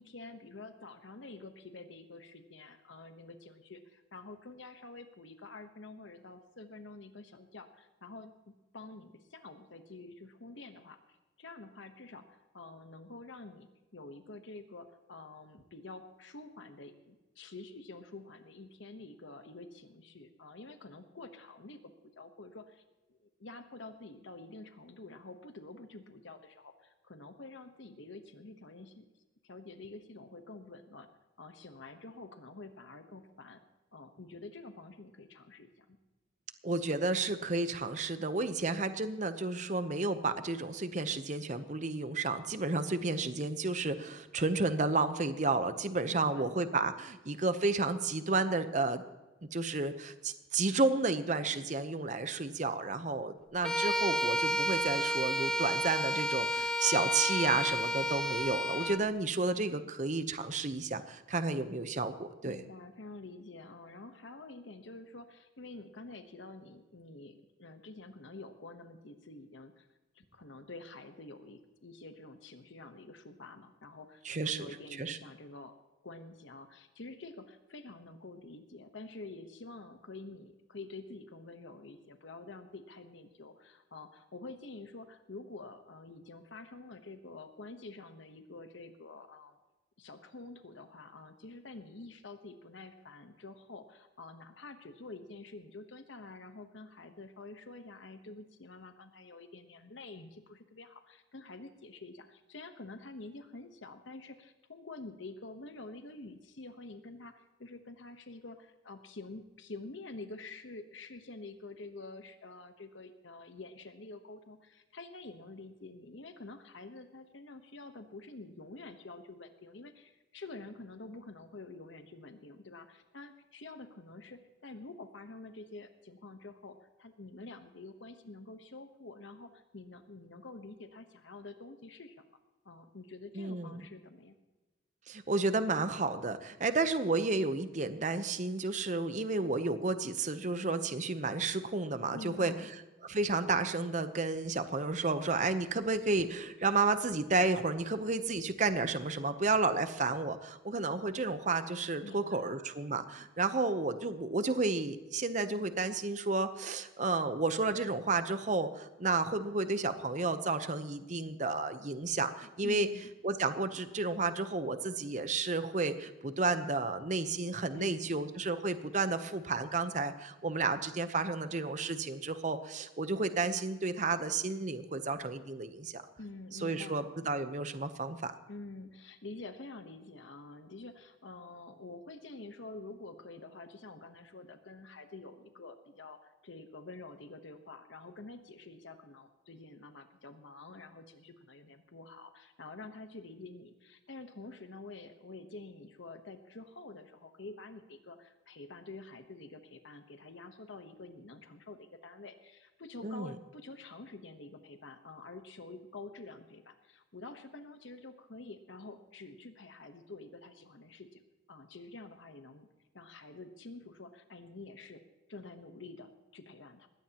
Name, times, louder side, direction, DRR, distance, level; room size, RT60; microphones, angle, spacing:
voice 1, 0.0-22.8 23.1-29.1 29.4-31.1 31.4-33.6 33.9-36.0 46.1-46.6 62.4-69.9 70.1-75.7 76.0-89.5 90.0-132.2 132.6-134.4 142.1-142.7 152.0-152.5 162.6-163.1 167.7-168.3 176.2-177.1 178.5-211.2 211.5-212.7 212.9-215.0 215.3-216.9, left 3 dB, 85° left, 8 dB, 1.1 m, -48 dB
voice 2, 36.6-49.0 49.5-62.6 74.2-74.7 75.0-75.2 133.4-133.8 135.1-142.5 143.0-162.9 163.2-176.0 176.5-178.3 203.0-203.3, right 3 dB, 40° right, 10 dB, 0.8 m, -32 dB
Bowed string instrument, 53.6-59.0, equal, 5° left, 0.6 m, -31 dB
20.5 x 17.0 x 2.9 m, 1.1 s
head